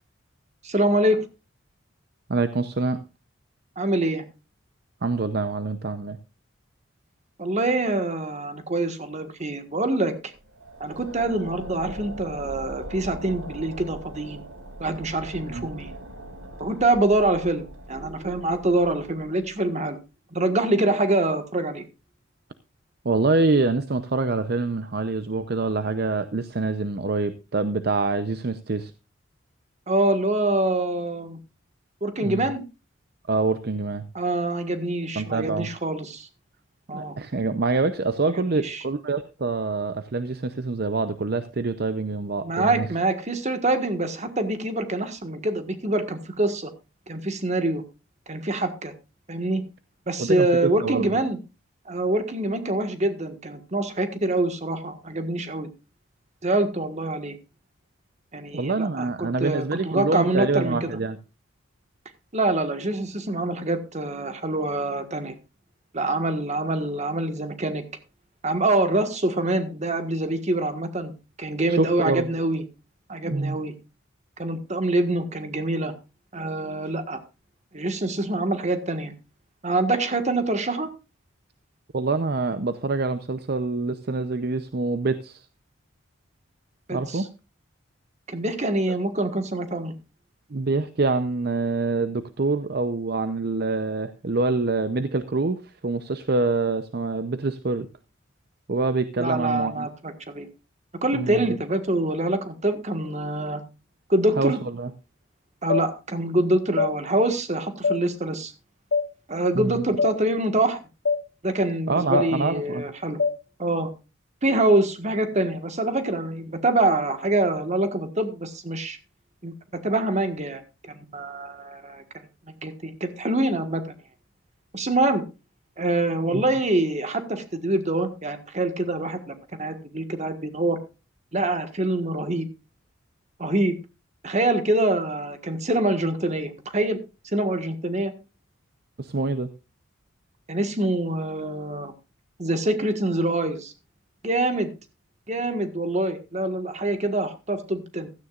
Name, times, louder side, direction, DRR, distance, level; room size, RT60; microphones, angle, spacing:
voice 1, 0.6-1.2 3.8-4.2 7.4-10.3 10.8-14.4 14.8-15.9 16.6-20.0 20.3-21.8 29.9-31.4 32.0-32.6 34.1-36.3 36.9-37.1 38.5-38.8 42.4-46.7 47.1-47.8 48.3-48.9 49.3-49.6 50.1-51.4 51.9-55.7 56.4-57.4 58.3-61.0 62.3-65.3 65.9-67.8 68.4-71.1 71.4-72.7 73.1-73.7 74.4-75.9 76.3-77.2 77.7-79.1 79.6-80.9 86.9-87.2 88.3-89.9 99.2-100.5 101.0-103.6 104.1-104.6 105.6-108.5 109.3-110.8 111.4-113.2 113.6-113.9 114.4-119.0 119.4-119.5 119.8-122.0 122.5-123.8 124.7-125.2 125.8-130.8 131.3-132.5 133.4-133.8 134.2-137.0 137.2-138.1 140.5-141.9 142.4-143.7 144.2-144.7 145.3-148.1, right 2 dB, 35° right, 8 dB, 1.5 m, -25 dB
voice 2, 2.3-3.0 5.0-6.2 15.5-15.7 23.0-28.9 32.2-32.5 33.3-34.1 35.1-35.7 36.9-42.9 50.2-51.1 58.5-61.2 71.7-72.3 73.2-73.6 81.9-85.5 86.9-87.3 90.5-97.9 98.7-99.9 101.1-101.6 104.4-104.9 109.5-109.8 111.9-112.8 126.3-126.4 139.0-139.5, right 3 dB, 50° right, 11 dB, 0.7 m, -25 dB
sound 1, 10.4-19.7, right 1 dB, 80° right, 2.4 m, -41 dB
sound 2, 105.7-105.9 106.8-106.9 107.8-108.0 108.9-109.1 110.0-110.1 111.1-111.2 112.1-112.3 113.2-113.4, left 5 dB, 65° left, 2.4 m, -22 dB
16.0 x 13.0 x 2.5 m, 0.29 s
head